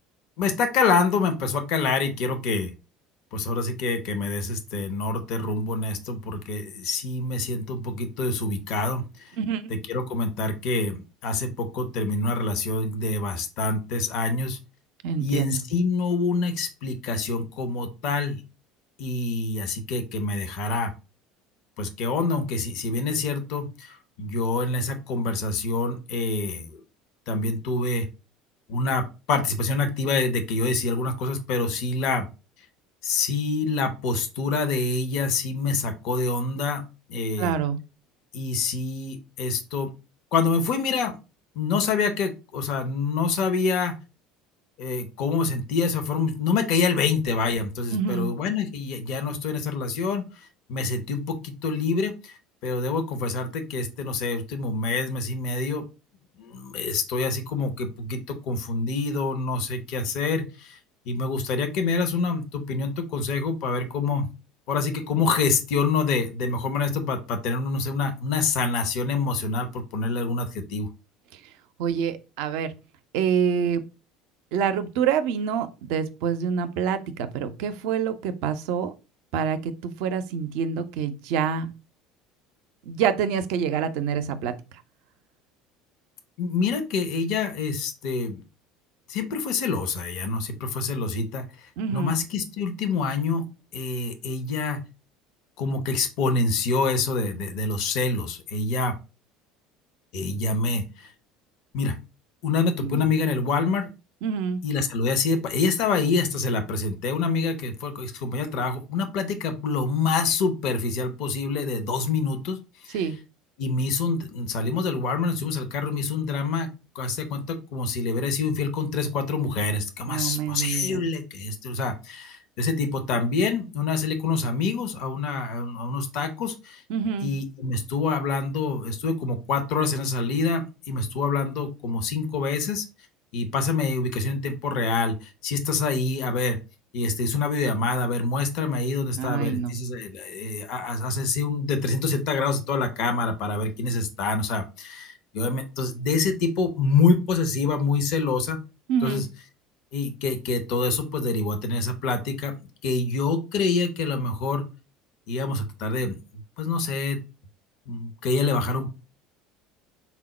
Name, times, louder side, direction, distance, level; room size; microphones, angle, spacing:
voice 1, 0.4-2.7 3.3-9.3 9.7-14.6 15.2-18.4 19.0-20.9 21.8-26.8 27.3-28.1 28.7-32.3 33.0-37.5 38.3-39.9 40.3-41.2 41.6-43.9 44.8-50.3 50.7-52.3 52.6-55.9 56.4-60.8 61.1-64.3 64.7-70.9 86.4-88.4 89.1-91.4 91.9-93.5 93.7-94.8 95.6-99.0 100.1-101.1 101.7-102.0 102.4-103.9 104.6-112.6 112.8-113.0 113.6-116.7 116.9-126.8 127.2-132.8 133.3-136.6 136.9-148.6 149.0-149.2 149.9-154.6 155.3-156.2 156.6-157.2 157.9-158.9, left 4 dB, 60° left, 0.7 m, -26 dB
voice 2, 9.4-9.7 15.0-15.6 37.4-37.8 47.9-48.3 71.3-71.4 71.8-72.7 73.1-73.8 74.5-78.9 79.3-81.7 82.8-84.5 91.8-92.2 102.8-103.0 104.2-104.6 112.9-113.2 120.1-121.1 126.9-127.3 139.2-139.7 148.9-149.2, right 7 dB, 70° right, 0.4 m, -26 dB
4.2 x 2.1 x 4.0 m
hypercardioid pair, 70°, 0 cm